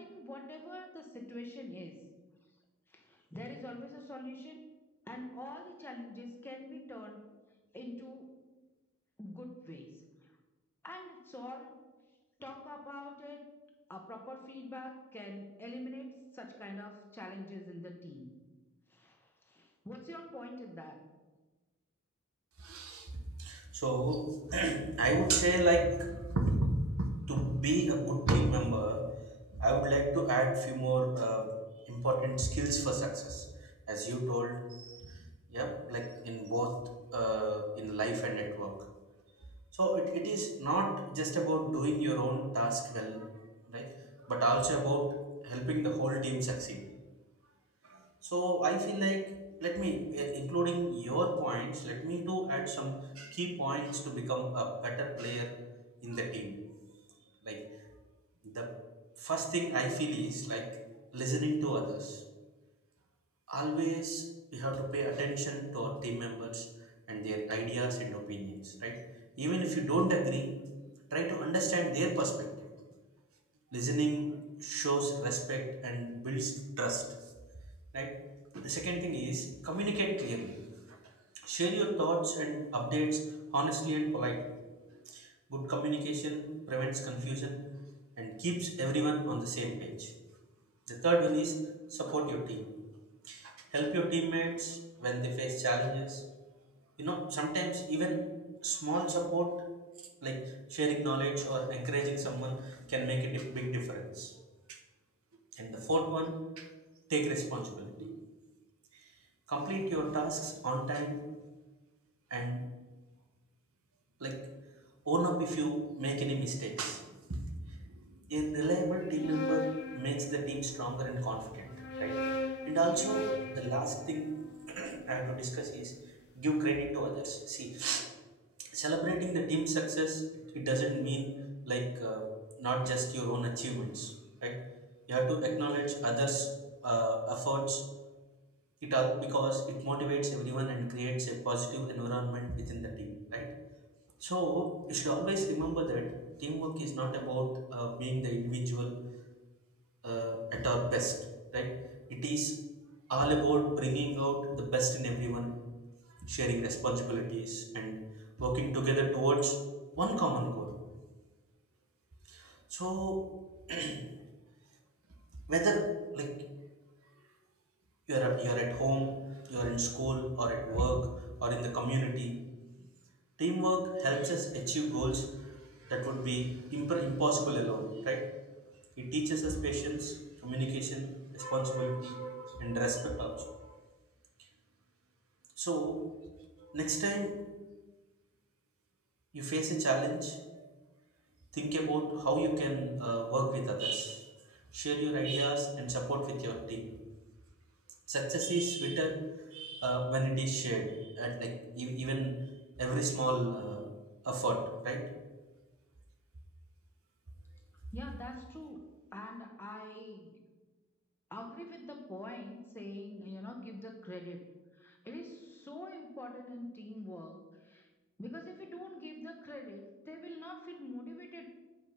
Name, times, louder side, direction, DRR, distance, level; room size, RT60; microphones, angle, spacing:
voice 1, 0.0-2.0 2.9-4.6 5.1-7.2 7.7-8.3 9.2-10.0 10.8-11.8 12.4-13.4 13.9-18.3 18.9-21.0 207.9-208.8 209.1-210.4 211.3-214.5 214.8-217.9 218.2-221.4, left 1 dB, 10° left, 2 dB, 1.0 m, -46 dB
voice 2, 22.6-23.1 23.4-29.0 29.5-31.5 31.9-33.5 33.9-35.2 35.5-36.7 37.1-38.7 39.7-43.3 43.7-43.9 44.3-45.2 45.4-46.8 47.8-49.3 49.6-55.5 56.0-56.5 57.4-57.6 58.4-58.7 59.2-60.8 61.1-62.2 63.5-66.7 67.1-69.0 69.4-70.6 71.1-72.7 73.7-77.1 77.9-78.1 78.5-80.6 81.4-83.2 83.5-84.5 84.9-87.6 88.2-90.1 90.9-92.7 93.3-96.2 97.0-98.2 98.6-99.6 100.2-104.3 104.7-104.8 105.5-106.7 107.1-108.2 109.5-111.2 112.3-112.6 114.2-114.4 115.1-122.2 122.7-124.4 124.7-125.9 126.3-128.1 128.6-130.2 130.5-131.3 131.7-132.3 132.6-134.1 134.4-134.6 135.1-136.5 136.8-137.8 138.8-143.5 144.2-146.1 146.4-149.0 150.0-151.2 151.5-151.7 152.1-152.6 153.1-155.6 156.2-158.0 158.4-159.6 160.0-160.7 162.3-163.2 163.7-164.1 165.5-165.9 166.1-166.3 168.1-172.4 173.4-178.3 179.0-183.7 185.6-186.0 186.6-187.4 189.3-190.6 191.5-194.3 194.7-196.9 198.1-199.2 199.5-202.3 202.8-203.9 204.2-205.1, right 2 dB, 85° right, 5 dB, 1.1 m, -33 dB
sound 1, 118.9-120.8 121.6-125.8, left 1 dB, 55° left, 0.7 m, -39 dB
8.4 x 5.1 x 5.3 m, 1.2 s
head